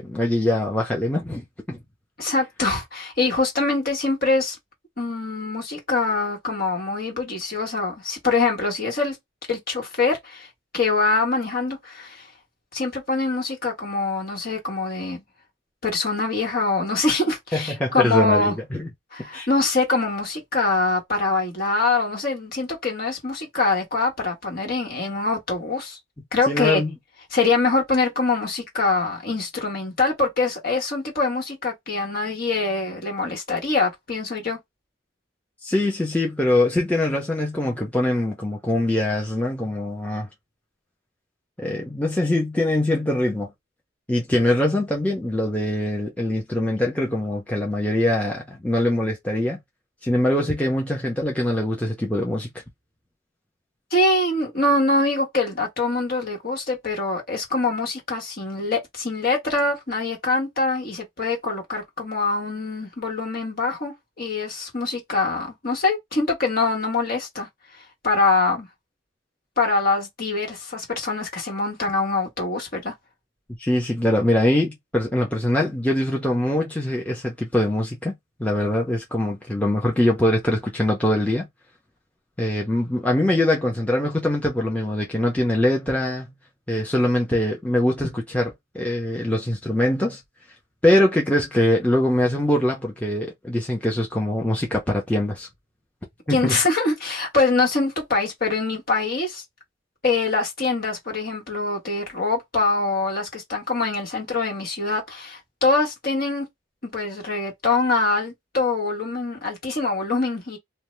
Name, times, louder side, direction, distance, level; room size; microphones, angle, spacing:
voice 1, 0.0-1.8 17.5-18.9 19.3-19.5 26.5-26.9 35.6-40.3 41.6-43.5 44.1-49.6 50.0-52.5 73.6-78.1 78.4-81.5 82.4-86.3 86.7-90.2 90.8-95.5 96.3-96.6, left 1 dB, 5° left, 0.6 m, -23 dB
voice 2, 2.2-4.6 5.0-9.2 9.5-10.5 10.7-12.3 12.7-15.2 15.8-18.5 19.1-26.0 26.3-26.8 27.3-34.6 53.9-67.5 68.0-68.7 69.6-72.9 96.3-99.4 100.0-106.5 106.8-110.6, left 3 dB, 50° left, 1.3 m, -24 dB
2.8 x 2.1 x 3.1 m
head